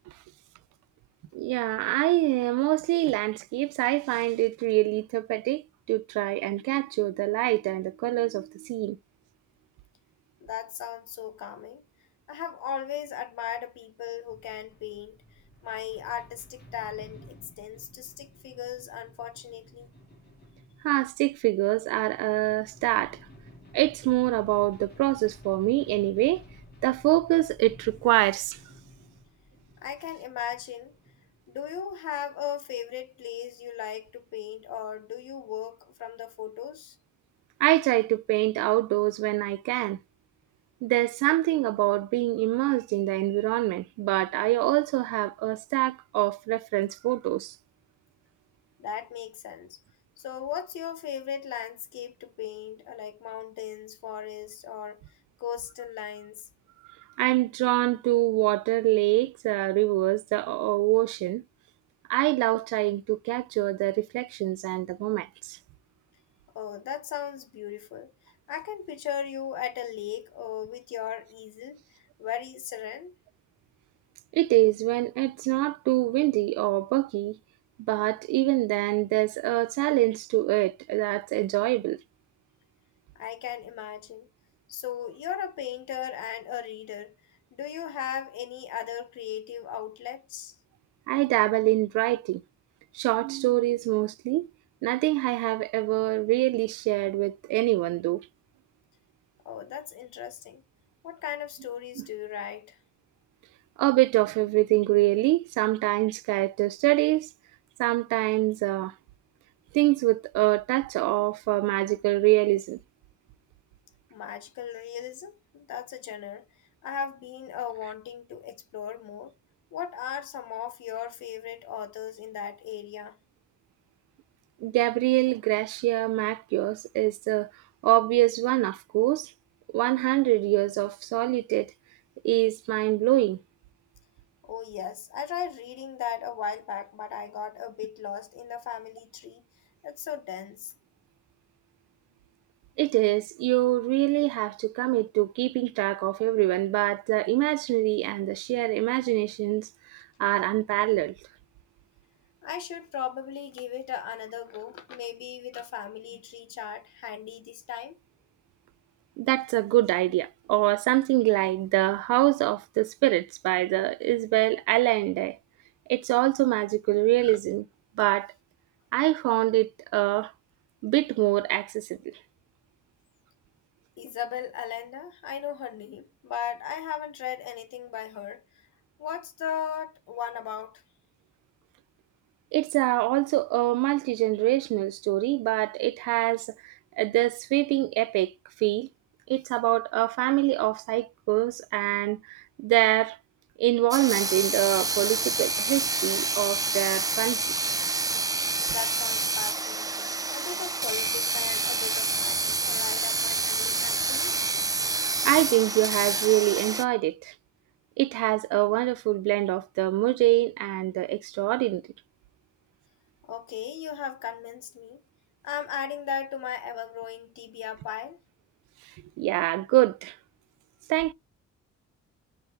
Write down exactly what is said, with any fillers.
Yeah, I uh, mostly landscapes. I find it really therapeutic to try and capture the light and the colors of the scene. That sounds so calming. I have always admired people who can paint. My artistic talent extends to stick figures, unfortunately. Ah, stick figures are a start. It's more about the process for me anyway, the focus it requires. I can imagine. Do you have a favorite place you like to paint, or do you work from the photos? I try to paint outdoors when I can. There's something about being immersed in the environment, but I also have a stack of reference photos. That makes sense. So, what's your favorite landscape to paint, uh, like mountains, forests, or coastal lines? I'm drawn to water, lakes, uh, rivers, the o- ocean. I love trying to capture the reflections and the moments. Oh, that sounds beautiful. I can picture you at a lake uh, with your easel, very serene. It is when it's not too windy or buggy, but even then there's a challenge to it that's enjoyable. I can imagine. So, you're a painter and a reader. Do you have any other creative outlets? I dabble in writing, short stories mostly, nothing I have ever really shared with anyone though. Oh, that's interesting. What kind of stories do you write? A bit of everything really, sometimes character studies, sometimes uh, things with a touch of uh, magical realism. Magical realism? That's a genre I have been uh, wanting to explore more. What are some of your favorite authors in that area? Gabriel Garcia Marquez is the obvious one, of course. one hundred Years of Solitude is mind blowing. Oh, yes, I tried reading that a while back, but I got a bit lost in the family tree. It's so dense. It is, you really have to commit to keeping track of everyone, but the imaginary and the sheer imaginations are unparalleled. I should probably give it a, another go, maybe with a family tree chart handy this time. That's a good idea. Or something like The House of the Spirits by the Isabel Allende. It's also magical realism, but I found it a bit more accessible. Isabel Allende, I know her name, but I haven't read anything by her. What's that one about? It's uh, also a multi generational story, but it has uh, the sweeping epic feel. It's about a family of psychos and their involvement in the political history of their country. That sounds fascinating. A bit of politics and a bit of magic, right up my alley, actually. I think you have really enjoyed it. It has a wonderful blend of the mundane and the extraordinary. Okay, you have convinced me. I'm adding that to my ever growing T B R pile. Yeah, good. Thank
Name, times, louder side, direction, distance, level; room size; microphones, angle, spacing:
voice 1, 1.3-5.6 5.9-9.0 20.8-23.2 23.7-26.4 26.8-28.6 37.6-40.0 40.8-47.5 57.2-61.4 62.1-65.6 74.3-77.4 77.9-82.0 91.1-92.4 92.9-94.5 94.8-98.3 102.0-102.1 103.8-107.3 107.8-108.9 109.7-112.8 124.6-127.5 127.8-129.3 129.7-131.7 132.2-133.4 142.8-151.1 159.2-165.4 165.9-167.6 168.0-168.3 168.9-170.3 170.8-172.2 182.5-188.3 188.6-188.9 189.3-193.2 193.6-197.5 205.2-207.3 208.0-211.8 219.2-220.2 220.9-221.1, right 19 dB, 90° right, 0.5 m, -25 dB
voice 2, 10.4-11.8 12.3-15.2 15.6-19.9 29.8-30.9 31.5-36.9 48.8-49.8 50.2-55.0 55.4-56.4 66.5-68.1 68.5-71.8 72.2-73.1 83.1-84.3 84.7-87.1 87.6-90.5 99.4-100.6 101.0-102.7 114.1-116.4 116.8-119.3 119.7-123.1 134.4-139.4 139.8-140.7 152.4-158.0 167.2-167.4 174.0-178.4 179.0-180.8 198.6-204.4 213.2-215.0 215.4-218.2, left 10 dB, 80° left, 1.2 m, -36 dB
sound 1, 14.3-31.8, left 1 dB, 35° left, 3.1 m, -53 dB
sound 2, 193.9-206.8, right 3 dB, 10° right, 0.5 m, -28 dB
5.8 x 3.3 x 5.6 m
cardioid pair, 90°, 30 cm